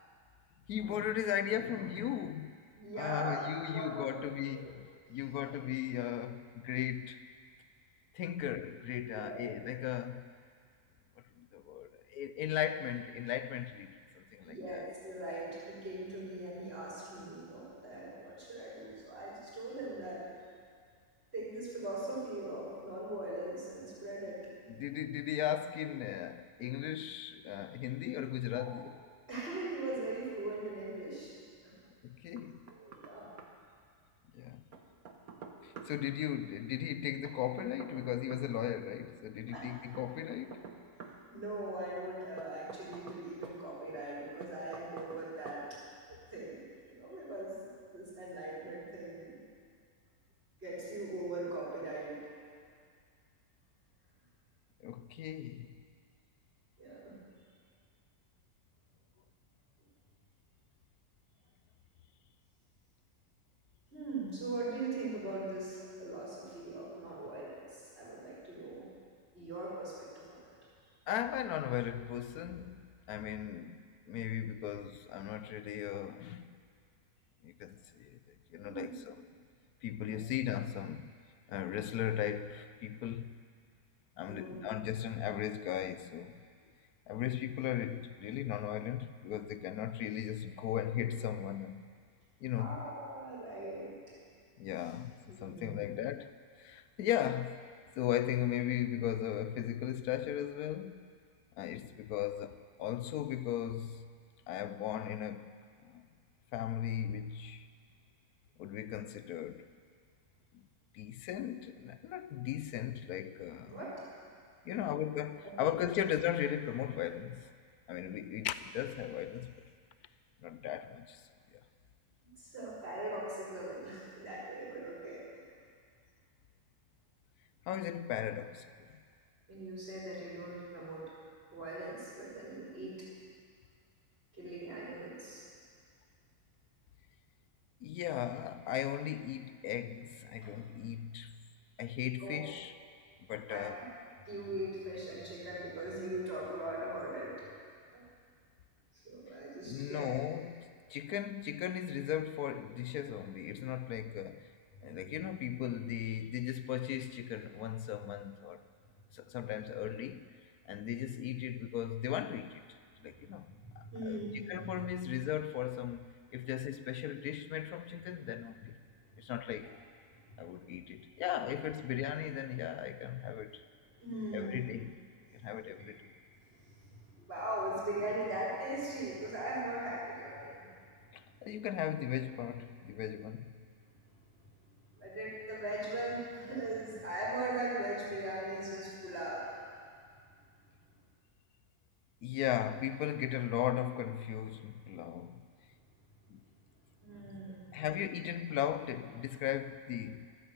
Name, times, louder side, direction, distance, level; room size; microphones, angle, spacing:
voice 1, 0.7-2.6 3.0-7.2 8.1-10.3 11.4-14.8 24.7-29.0 32.0-32.7 34.3-34.6 35.6-40.6 54.8-55.7 71.1-76.6 77.4-78.2 78.5-79.2 79.8-81.1 81.5-83.4 84.2-86.4 87.1-91.8 92.4-92.8 94.6-97.6 98.0-101.1 101.6-104.1 104.5-105.5 105.8-106.0 106.5-107.7 108.6-109.6 110.5-110.6 110.9-113.7 114.6-117.5 117.9-119.6 120.4-121.2 127.7-129.0 137.8-141.5 141.8-142.7 143.3-143.8 149.6-154.5 154.8-158.6 159.1-160.3 160.7-162.8 163.0-164.2 164.5-168.8 169.2-169.8 170.4-173.6 174.3-175.0 175.3-176.1 181.1-183.5 192.2-195.4 196.3-196.4 197.7-200.3, left 11 dB, 80° left, 1.1 m, -37 dB
voice 2, 2.8-3.5 3.7-4.7 5.4-5.5 8.3-8.4 9.1-9.4 14.4-20.2 21.3-24.4 28.5-28.7 29.3-31.3 31.6-31.8 32.7-33.2 39.5-39.7 41.3-45.6 46.1-49.5 50.6-52.2 56.8-57.1 63.9-68.8 69.3-70.5 78.6-78.9 80.1-80.2 84.3-84.7 92.6-93.9 94.8-94.9 95.3-95.8 113.7-113.9 115.4-115.8 122.4-125.4 129.5-131.0 131.5-132.9 134.3-135.4 140.4-140.5 142.2-142.4 143.5-143.9 144.3-147.5 147.9-148.0 148.9-150.1 163.0-163.1 163.6-164.9 169.1-169.2 170.2-170.8 174.0-174.6 175.3-175.4 175.7-175.8 176.6-176.8 177.1-180.6 184.9-189.4 197.0-197.7, right 1 dB, 40° right, 5.2 m, -40 dB
Knock, 32.4-33.1 33.4-33.5 34.7-35.9 37.2-38.5 39.9-41.2 42.4-43.6 44.4-45.2 45.5-45.6, right 5 dB, 70° right, 1.5 m, -48 dB
13.0 x 9.4 x 8.0 m
omnidirectional pair, 1.6 m